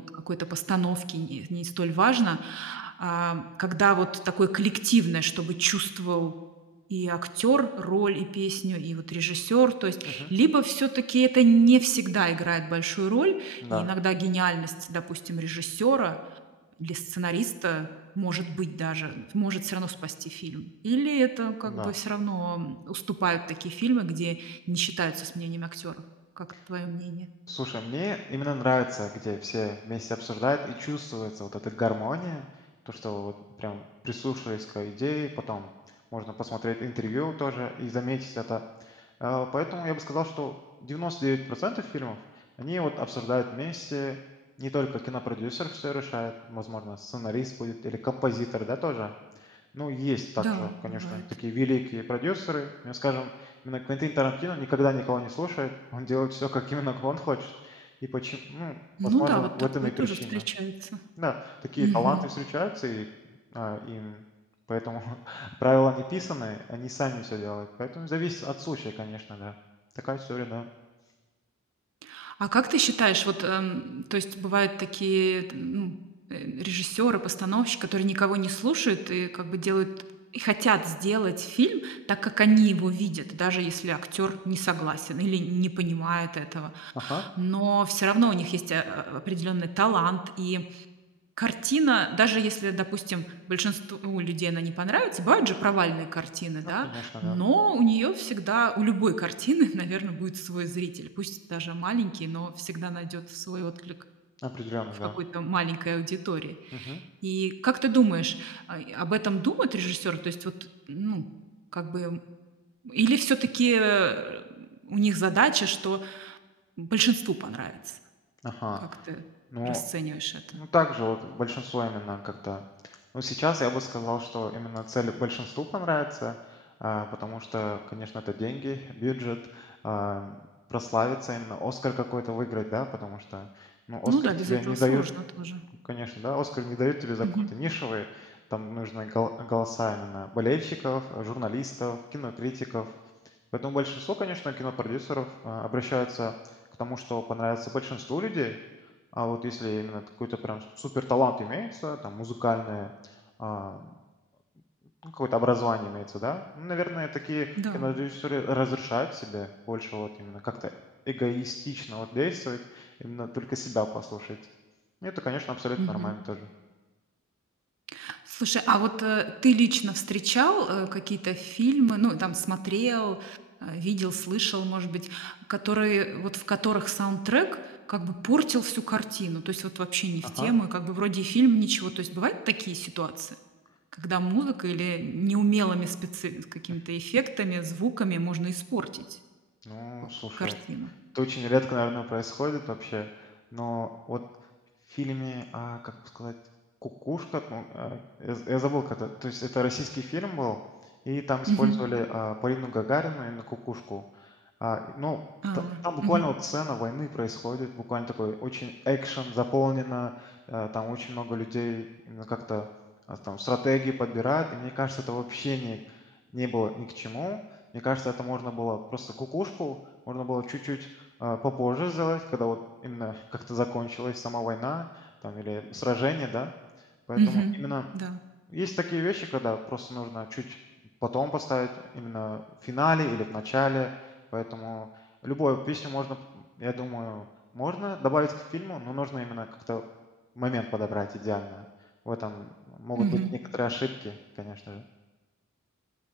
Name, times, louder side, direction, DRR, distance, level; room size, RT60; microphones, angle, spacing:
voice 1, 0.0-6.3 6.9-16.2 16.8-17.9 18.2-26.0 26.4-27.3 50.4-51.2 59.0-61.0 61.8-62.2 72.0-76.0 76.3-79.9 80.3-90.8 91.4-104.0 105.1-110.5 110.9-111.3 111.7-112.2 112.8-116.4 116.8-117.7 118.8-119.2 119.6-120.4 134.1-135.1 135.4-135.6 137.2-137.5 157.6-157.9 165.8-166.2 167.9-183.3 184.0-189.2 190.4-190.9 201.5-201.8 205.4-206.2 227.2-227.5 227.9-228.2 242.9-243.3, right 5 dB, 80° right, 13 dB, 0.5 m, -27 dB
voice 2, 27.5-33.3 33.6-40.6 40.8-44.2 44.6-58.8 59.0-60.4 61.2-63.0 63.5-64.2 64.7-69.5 70.0-70.7 87.0-87.2 96.8-97.4 104.4-105.2 106.7-107.0 118.4-119.1 119.5-119.8 120.5-130.4 130.7-135.0 135.9-137.3 137.5-143.0 143.2-143.3 143.6-148.5 149.1-153.8 155.0-160.7 161.1-164.4 165.0-166.5 180.2-180.5 189.7-190.6 191.1-194.2 194.8-196.3 196.8-200.6 200.8-205.2 205.5-212.7 213.1-219.8 220.1-227.8 228.5-230.6 231.1-231.7 231.9-237.3 237.5-239.8 240.4-241.6 242.1-243.2 243.5-244.8, left 2 dB, 15° left, 7 dB, 0.4 m, -31 dB
14.0 x 6.5 x 8.4 m, 1.2 s
head